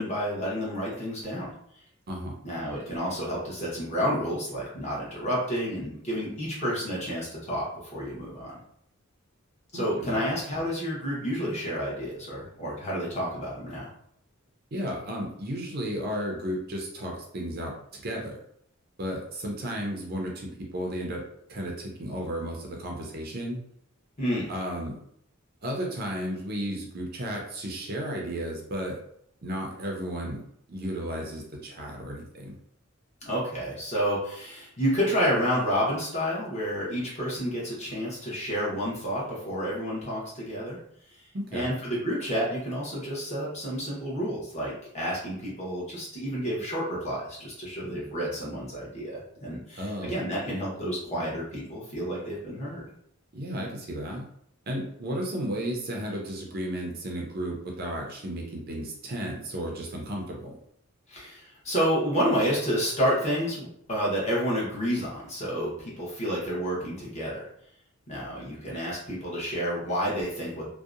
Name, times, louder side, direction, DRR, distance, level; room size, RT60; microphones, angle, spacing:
voice 1, 0.0-1.5 2.4-8.6 9.7-13.9 24.2-24.5 33.2-40.8 41.5-52.8 61.1-67.5 68.1-70.7, equal, 30° left, -6 dB, 0.9 m, -30 dB
voice 2, 2.1-2.4 9.7-10.2 14.7-18.4 19.0-21.2 21.5-23.6 24.5-25.0 25.6-29.0 29.4-30.4 30.7-32.6 41.3-41.7 49.8-50.2 53.3-54.2 54.7-60.5, equal, 45° right, 0 dB, 0.5 m, -33 dB
2.6 x 2.1 x 2.4 m, 0.69 s
head